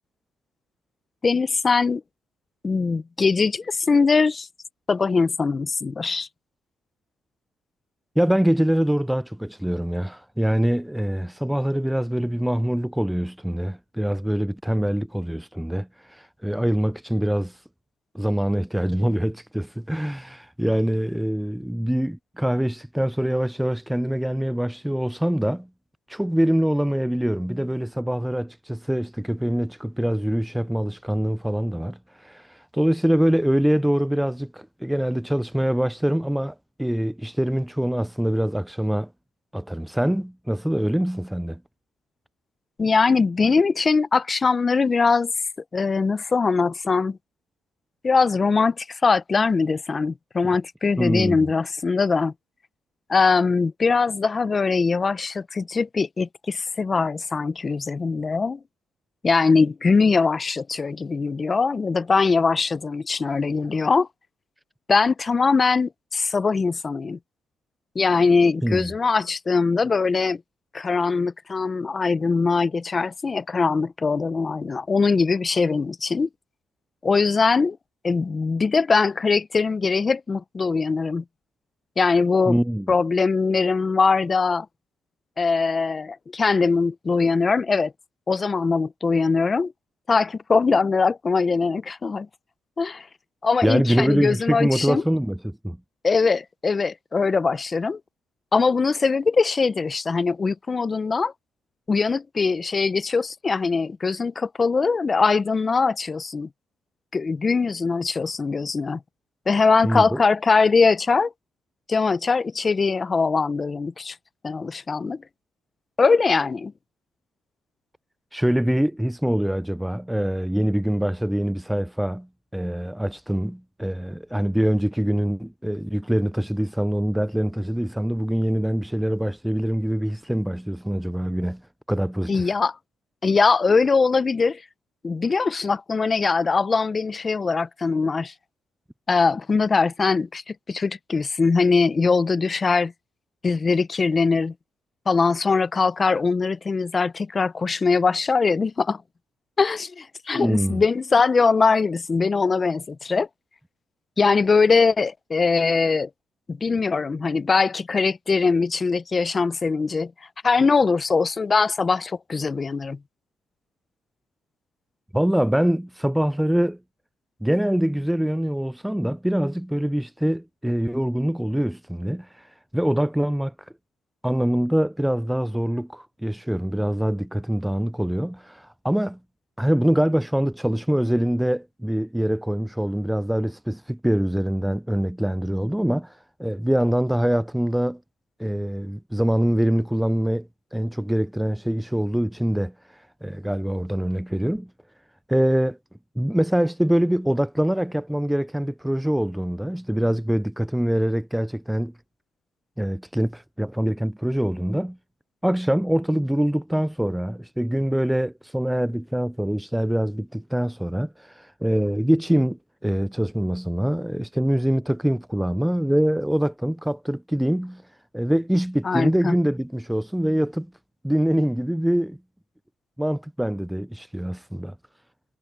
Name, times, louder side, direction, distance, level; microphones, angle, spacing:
voice 1, 1.2-2.0 2.6-4.5 4.9-6.3 42.8-45.3 45.7-47.2 48.0-52.3 53.1-58.6 59.2-64.1 64.9-67.2 67.9-70.4 70.7-76.3 77.0-77.8 78.0-81.2 82.0-82.6 82.9-84.7 85.4-87.9 88.3-89.7 90.1-92.3 92.8-93.1 93.4-95.0 96.0-98.0 98.5-101.3 101.9-106.5 107.1-109.0 109.5-111.3 111.9-114.2 114.4-115.2 116.0-116.7 132.3-132.8 133.2-134.6 135.0-138.3 139.1-142.9 143.4-144.5 145.1-149.0 149.6-153.3 154.2-156.1 156.5-160.1 160.4-163.0 218.8-219.3, left 4 dB, 35° left, 0.7 m, -21 dB
voice 2, 8.2-17.6 18.1-25.7 26.1-39.1 39.5-41.6 51.0-51.5 68.6-68.9 82.5-82.9 93.6-95.8 109.8-110.2 118.3-122.3 122.5-131.6 131.9-132.5 150.3-150.8 165.1-166.8 167.4-172.5 172.7-173.5 174.2-179.2 179.6-188.0 188.4-194.7 195.3-195.8 196.2-201.9 202.8-205.0 205.4-217.8 218.1-220.7 221.0-222.2 223.0-224.7, equal, 5° right, 0.4 m, -24 dB
cardioid pair, 90°, 0 cm